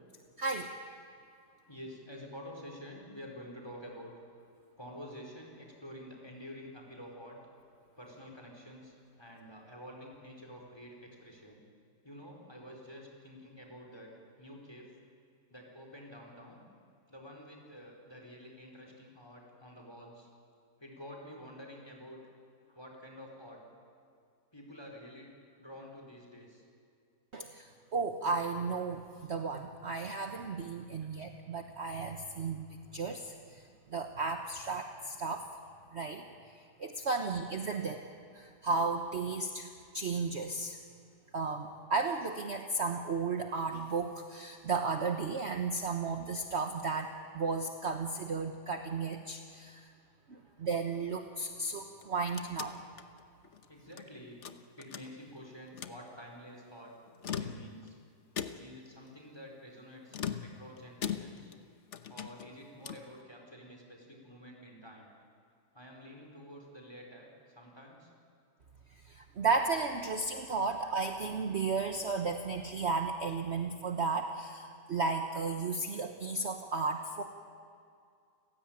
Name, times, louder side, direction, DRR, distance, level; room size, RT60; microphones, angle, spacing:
voice 1, 0.4-0.7 27.3-27.7 27.9-32.6 32.9-33.6 33.9-35.4 35.9-36.2 36.8-38.0 38.3-39.7 39.9-40.8 41.3-47.1 47.3-49.8 50.3-52.8 69.1-77.2, right 4 dB, 45° right, 5 dB, 1.3 m, -34 dB
voice 2, 1.7-4.1 4.8-7.4 8.0-11.6 12.0-14.1 14.4-14.9 15.5-16.6 17.1-20.3 20.8-22.2 22.7-23.6 24.5-25.3 25.6-26.6 31.6-31.8 50.3-50.7 53.7-54.4 54.8-56.9 57.2-58.0 58.6-61.5 62.1-65.1 65.7-68.1 70.7-70.9, equal, 15° left, 0 dB, 4.7 m, -49 dB
sound 1, 51.9-54.1 54.4-55.4 55.7-56.0 57.1-57.9 58.4-58.9 60.1-61.6 61.9-63.1, left 8 dB, 50° left, 1.1 m, -41 dB
30.0 x 16.5 x 8.9 m, 2.4 s
omnidirectional pair, 1.8 m